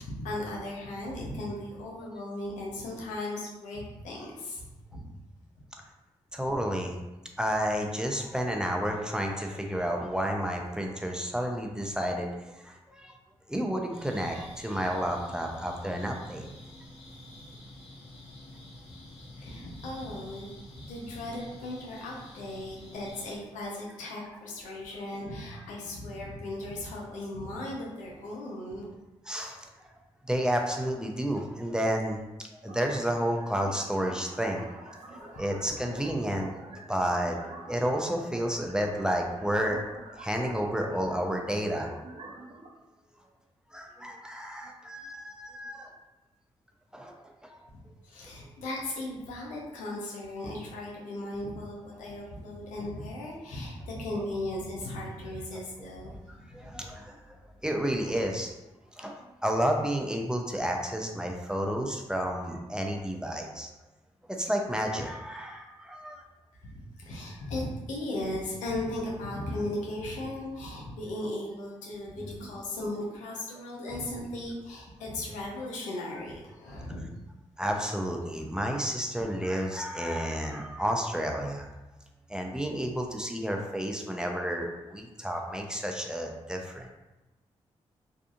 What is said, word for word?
On the other hand, it can be overwhelming and sometimes break things. Totally. I just spent an hour trying to figure out why my printer suddenly decided it wouldn't connect to my laptop after an update. Oh, the dreaded printer update. That's a classic tech frustration. I swear printers have a mind of their own. They absolutely do. And then there's the whole cloud storage thing. It's convenient, but it also feels a bit like we're handing over all our data. That's a valid concern. I try to be mindful of what I upload and where. The convenience is hard to resist, though. It really is. I love being able to access my photos from any device. It's like magic. It is, and think about communication. Being able to video call someone across the world instantly, it's revolutionary. Absolutely. My sister lives in Australia, and being able to see her face whenever we talk makes such a difference.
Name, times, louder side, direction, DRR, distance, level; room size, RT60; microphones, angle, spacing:
voice 1, 0.0-4.7 4.9-5.0 19.4-20.5 20.8-28.8 35.1-35.8 48.0-56.7 66.6-77.1, left 1 dB, 85° left, -3 dB, 0.6 m, -37 dB
voice 2, 6.3-7.0 7.4-13.1 13.5-16.5 29.3-29.7 30.3-34.6 35.4-37.4 37.7-39.8 40.2-41.9 43.7-45.9 46.9-47.1 47.5-47.6 56.1-58.5 59.0-59.1 59.4-63.7 64.4-66.2 72.2-72.5 76.7-76.8 77.6-81.7 82.3-86.9, equal, 5° right, 1 dB, 0.4 m, -31 dB
sound 1, 13.9-23.4, left 1 dB, 50° left, 1.0 m, -49 dB
sound 2, 32.7-42.7, right 1 dB, 50° right, 0.7 m, -46 dB
2.6 x 2.4 x 2.4 m, 1.0 s
supercardioid pair, 45°, 13 cm